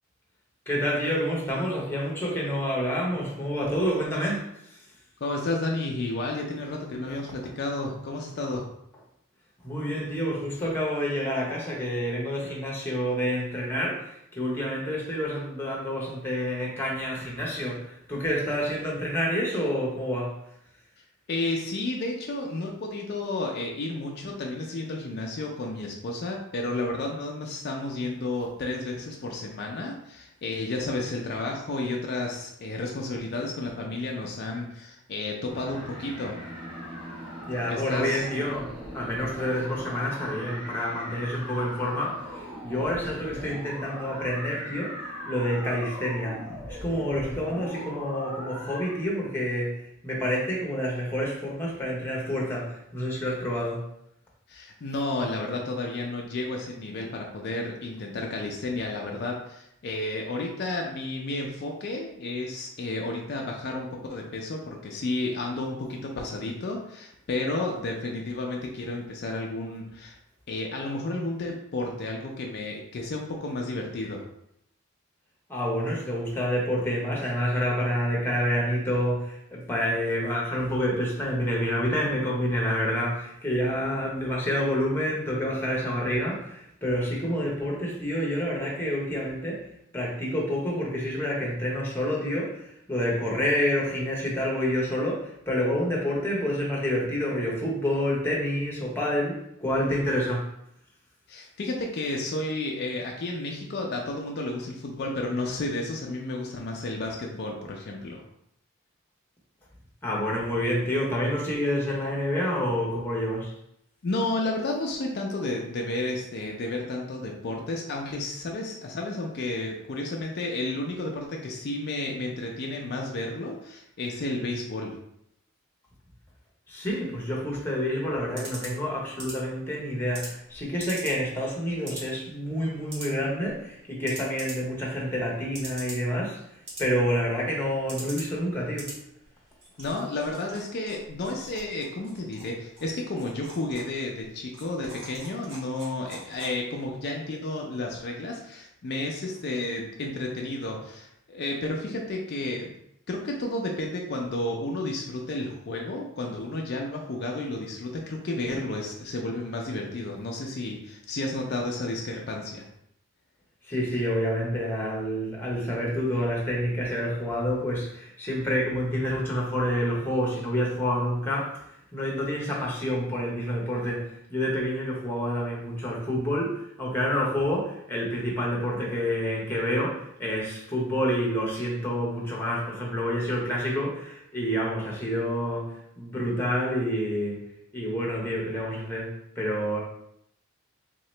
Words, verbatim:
¿Qué tal, tío? ¿Cómo estamos? Hacía mucho que no hablábamos. ¿Cómo va todo? Cuéntame. ¿Cómo estás, Dani? Igual, ya tiene rato que no habíamos platicado. ¿Cómo has estado? Muy bien, tío. Pues justo acabo de llegar a casa, que vengo del gimnasio de entrenar, que últimamente le estoy bas- dando bastante caña al gimnasio. ¿Tú qué estás haciendo a entrenar y eso o cómo va? Eh, sí, de hecho, no he podido eh, ir mucho. También estoy yendo al gimnasio con mi esposa, pero la verdad nada más estamos yendo tres veces por semana. Eh, ya sabes, el trabajo y otras eh, responsabilidades con la familia nos han eh, topado un poquito. Ya, bueno, bien, ¿Estás? tío. Al menos tres veces por semana está bien para mantenerse un poco en forma. Yo ahora es lo que estoy intentando aprender, tío, lo de calistenia. Es como, lo estoy tomando así como, como hobby, tío, porque me parece como de las mejores formas para entrenar fuerza. No sé si lo has probado. No, la verdad todavía no llego a ese nivel para poder intentar calistenia, la verdad. Eh, ahorita mi, mi enfoque es eh, ahorita bajar un poco de peso porque sí ando un poquito pasadito, pero definitivamente quiero empezar algún, eh, a lo mejor algún deporte, algo que me, que sea un poco más divertido. Ah, bueno, si te gusta el deporte y demás, además ahora para de cara a veranito, para eh, bajar un poco de peso también viene bien. A mí también me conviene, la verdad, que ya demasiado volumen, tengo que bajar esa barriga. Pero así como deportes, tío, yo la verdad que últimamente practico poco porque sí es verdad que entreno solo, tío. Lo de correr o gimnasio y tal voy yo solo, pero luego un deporte puede ser más divertido, rollo fútbol, tenis o pádel. ¿Cuál te interesa? Fíjate que soy, eh, aquí en México a todo el mundo le gusta el fútbol, pero no soy de esos, a mí me gusta más el básquetbol, por ejemplo. Ah, bueno, muy bien, tío. ¿También lo sigues en la N B A o cómo lo llevas? No, la verdad no soy tanto de, de ver este, de ver tantos deportes, aunque sabes, sabes, aunque curiosamente el único deporte que sí me, me entretiene más verlo es el béisbol. Sí, pues yo justo de béisbol la verdad que no tengo absolutamente ni idea. Sí que sé que en Estados Unidos es muy, muy, muy grande y que es también de mucha gente latina y demás, pero la verdad que no, no lo he visto nunca, tío. No, la verdad es que no es, eh, ¿cómo te diré? Es que como yo jugué de, de chico, de pequeño, no, eh, eh, como ya entiendo las reglas, me es este, entretenido. Eh, pero fíjate que creo que todo depende cuando uno disfrute el juego, cuando uno ya lo ha jugado y lo disfruta, creo que verlo es, se vuelve más divertido. No sé si, si has notado esa discrepancia. Sí, sí, obviamente al, al saber tú todas las técnicas y haber jugado, pues siempre como entiendes mucho mejor el juego, si no hubieras jugado nunca, no, no tienes esa pasión por el mismo deporte. Yo de pequeño que jugaba también mucho al fútbol, aunque ahora no lo juego, el principal deporte que, que veo es fútbol y lo siento mucho más. Por ejemplo, hoy ha sido el clásico y vamos, ha sido brutal y, y bueno, tío, ¿qué le vamos a hacer? Pero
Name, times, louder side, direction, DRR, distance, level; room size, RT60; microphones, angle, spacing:
voice 1, 0.7-4.8 9.6-20.4 37.5-44.9 45.3-46.4 46.7-53.8 75.5-89.6 89.9-100.5 110.0-113.5 126.7-138.9 163.6-187.4 187.7-189.8, equal, 10° left, -4 dB, 0.9 m, -28 dB
voice 2, 5.2-8.7 21.3-36.4 37.7-38.3 54.5-70.2 70.5-74.3 101.3-108.2 114.0-125.0 139.8-152.8 153.1-162.7, left 2 dB, 50° left, 0 dB, 0.4 m, -32 dB
sound 1, 35.5-49.0, equal, 25° right, 0.8 m, -39 dB
sound 2, 127.6-146.9, right 1 dB, 60° right, 1.5 m, -45 dB
3.6 x 2.8 x 3.2 m, 0.76 s
head